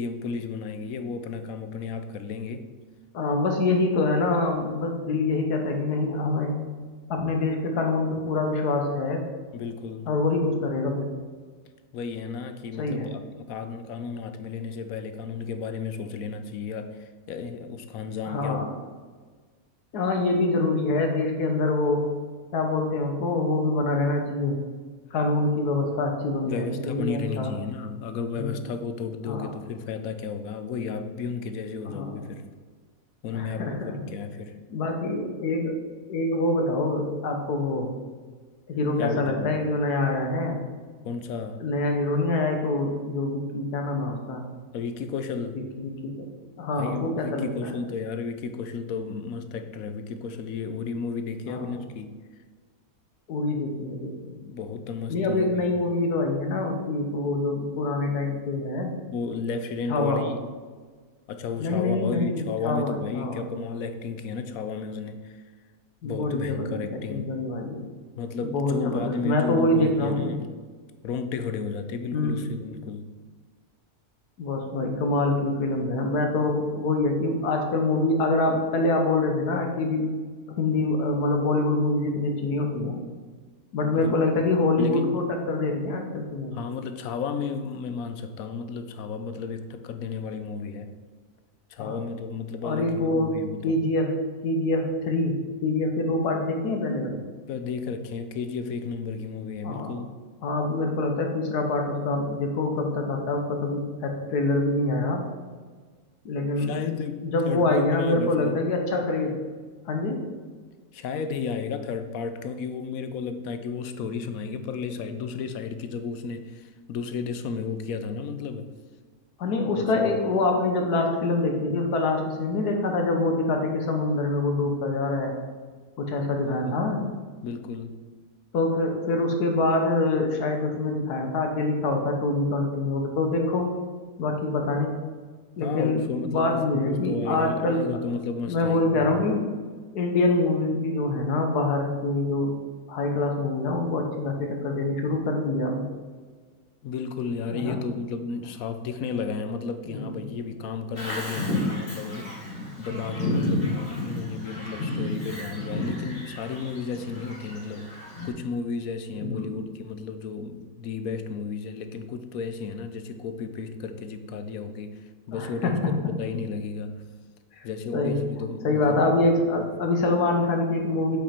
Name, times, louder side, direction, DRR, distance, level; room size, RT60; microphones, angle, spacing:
voice 1, 0.0-2.7 9.5-10.1 11.9-18.6 26.4-32.4 33.2-34.5 39.0-39.6 41.0-41.6 44.7-45.7 46.6-52.2 54.4-55.6 59.1-60.4 61.3-65.4 66.0-67.3 68.2-70.5 71.0-73.1 83.9-84.2 84.8-85.2 86.5-90.9 91.7-93.8 97.5-100.1 106.6-108.6 110.9-118.7 119.5-120.2 126.4-126.8 127.4-128.0 135.6-139.2 146.8-152.4 152.8-157.9 158.2-167.1 167.6-169.1, left 5 dB, 70° left, 9 dB, 1.0 m, -33 dB
voice 2, 3.1-6.6 7.1-9.2 10.1-11.1 12.8-13.1 18.3-18.7 19.9-22.1 22.5-24.6 25.1-27.5 28.4-28.6 29.2-29.5 31.9-32.2 33.3-34.1 34.7-35.8 36.1-38.0 38.7-40.6 41.6-44.5 45.8-46.3 46.6-47.8 51.5-51.8 53.3-54.4 55.1-59.0 59.9-60.3 61.6-63.4 66.0-66.8 67.1-67.8 68.4-70.3 72.1-72.5 74.4-80.1 80.6-83.0 83.7-86.6 91.8-92.0 92.6-93.4 93.6-94.1 94.4-97.2 99.6-99.9 100.4-105.2 106.3-106.7 107.2-109.4 109.9-110.2 119.4-125.3 126.0-127.0 128.5-133.7 134.2-134.9 135.6-137.8 138.1-138.2 138.5-139.4 140.0-142.6 142.9-145.8 147.5-147.8 149.9-150.1 153.3-153.7 159.2-159.6 165.3-166.0 167.9-168.2 168.6-171.2, left 2 dB, 85° left, 3 dB, 1.6 m, -25 dB
Bird vocalization bird call bird song, 151.0-158.3, left 2 dB, 35° left, 2.2 m, -31 dB
7.8 x 5.4 x 4.3 m, 1.5 s
omnidirectional pair, 1.7 m